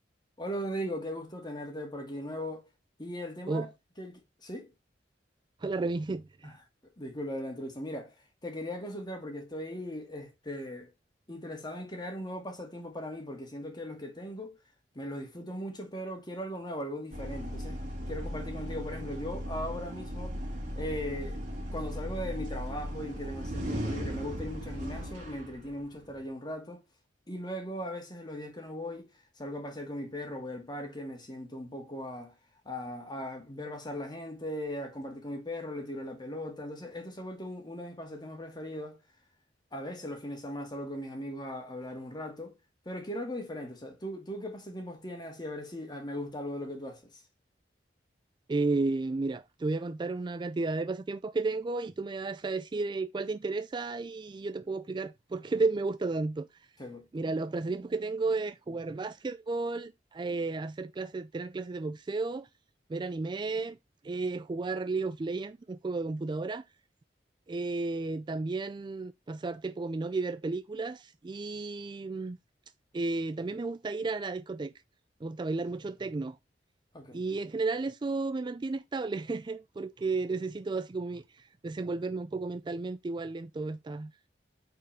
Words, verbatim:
Hola Rodrigo, qué gusto tenerte por aquí de nuevo. Y el tema Oh, que... que- ¿Sí? hola Remy. Disculpa de la introducción. Mira, te quería consultar porque estoy este, interesado en crear un nuevo pasatiempo para mí porque siento que los que tengo me los disfruto mucho, pero quiero algo nuevo, algo diferente. Entonces, quiero compartir contigo, por ejemplo, yo ahora mismo, eh, cuando salgo de mi trabajo y que tengo ese tiempo libre, me gusta ir mucho al gimnasio, me entretiene mucho estar allá un rato. Y luego, a veces, en los días que no voy, salgo a pasear con mi perro, voy al parque, me siento un poco a a, a ver pasar la gente, a compartir con mi perro, le tiro la pelota. Entonces, esto se ha vuelto un- uno de mis pasatiempos preferidos. A veces los fines de semana salgo con mis amigos a, a hablar un rato, pero quiero algo diferente. O sea, ¿tú, tú qué pasatiempos tienes así? A ver si ah, me gusta algo de lo que tú haces. Eh, mira, te voy a contar una cantidad de pasatiempos que tengo y tú me vas a decir eh, cuál te interesa y yo te puedo explicar por qué te- me gusta tanto. Seguro. Mira, los pasatiempos que tengo es jugar básquetbol, eh, hacer clases, tener clases de boxeo, ver anime, eh, jugar League of Legends, un juego de computadora, eh, también pasar tiempo con mi novia y ver películas y mm, eh, también me gusta ir a la discoteca. Me gusta bailar mucho techno. Ok. Y en general eso me mantiene estable, porque necesito así como mi- desenvolverme un poco mentalmente igual en todo esta.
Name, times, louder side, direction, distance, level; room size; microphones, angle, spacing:
voice 1, 0.4-2.7 3.0-3.7 4.0-4.7 6.4-6.5 7.0-8.1 8.4-10.9 11.3-14.6 14.9-20.4 20.8-21.4 21.7-26.8 27.3-29.1 29.4-32.3 32.6-39.0 39.7-42.6 42.9-47.0 56.8-57.0 76.9-77.2, equal, 25° left, 2.2 m, -38 dB
voice 2, 5.6-6.5 48.5-56.5 57.1-62.5 62.9-63.8 64.0-66.6 67.5-72.4 72.9-74.7 75.2-76.4 77.1-84.1, right 3 dB, 25° right, 0.3 m, -33 dB
sound 1, 17.1-26.2, equal, 40° right, 2.6 m, -37 dB
8.5 x 4.6 x 3.4 m
head